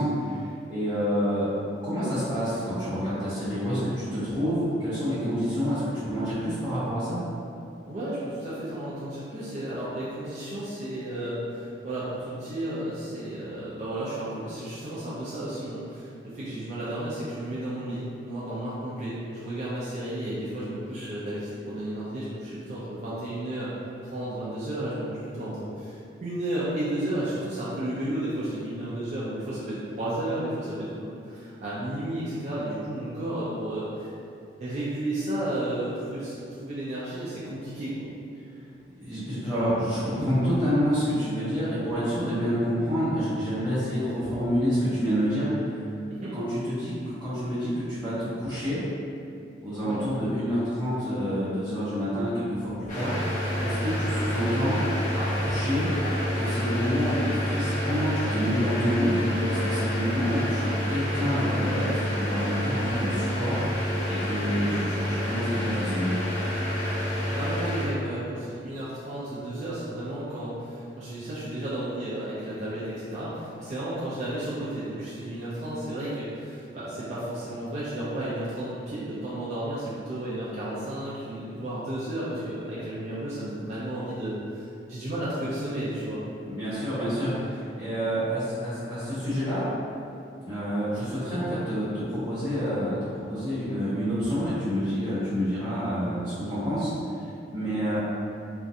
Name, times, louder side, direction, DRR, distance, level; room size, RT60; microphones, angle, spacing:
voice 1, 0.0-1.5 1.8-7.2 39.0-45.5 46.3-48.8 49.6-54.8 55.1-55.9 56.3-63.6 64.0-66.2 86.5-89.6 90.4-96.9 97.2-98.0, equal, 15° right, -17 dB, 0.7 m, -28 dB
voice 2, 7.8-23.7 24.1-34.1 34.6-38.1 46.1-46.4 49.8-50.0 64.4-64.8 67.3-86.2, right 1 dB, 40° right, -9 dB, 0.4 m, -33 dB
sound 1, 52.9-67.9, equal, 40° left, 0.8 m, -28 dB
2.4 x 2.1 x 2.7 m, 2.5 s
head